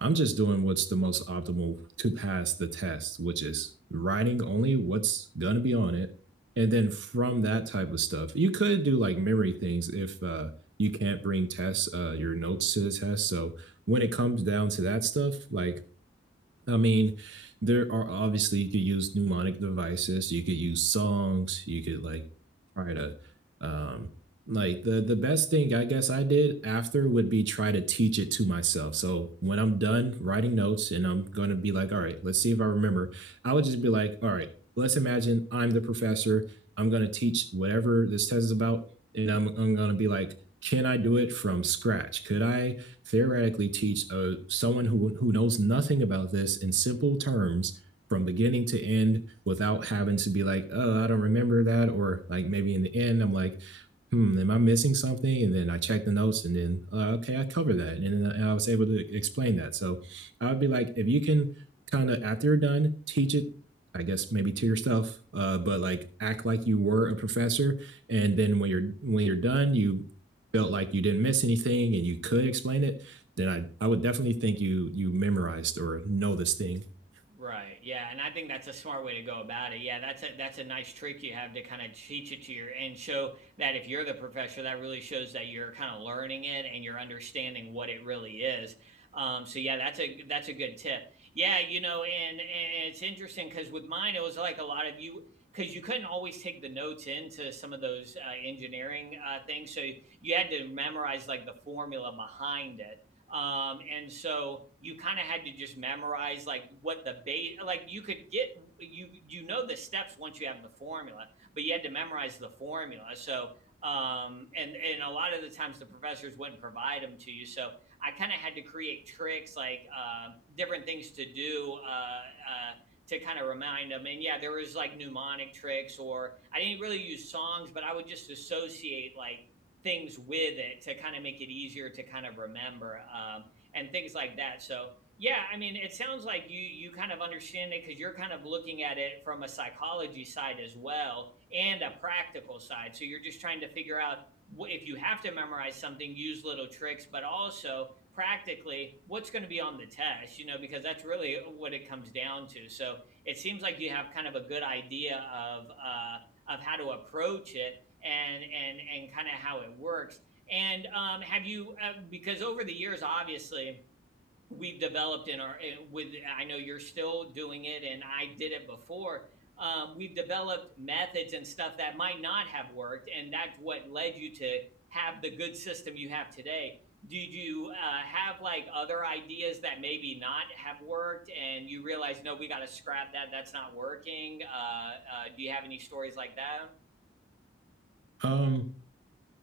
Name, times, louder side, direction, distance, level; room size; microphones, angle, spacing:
voice 1, 0.0-6.1 6.6-10.5 10.8-15.8 16.7-22.2 22.8-23.1 23.6-24.1 24.5-34.5 34.8-36.4 36.8-38.8 39.1-40.3 40.6-47.7 48.1-49.2 49.5-53.8 54.1-61.5 61.9-63.5 63.9-70.0 70.5-76.8 188.2-188.7, right 2 dB, 90° right, 0.9 m, -27 dB
voice 2, 77.3-95.2 95.5-102.9 103.3-113.5 113.8-117.7 118.0-122.8 123.1-129.4 129.8-133.4 133.7-134.9 135.2-141.2 141.5-144.2 144.5-147.9 148.1-153.0 153.2-156.2 156.5-157.7 158.0-160.1 160.5-163.8 164.5-169.2 169.6-174.6 174.9-176.7 177.0-186.7, right 4 dB, 40° right, 1.4 m, -36 dB
13.5 x 6.5 x 4.5 m
head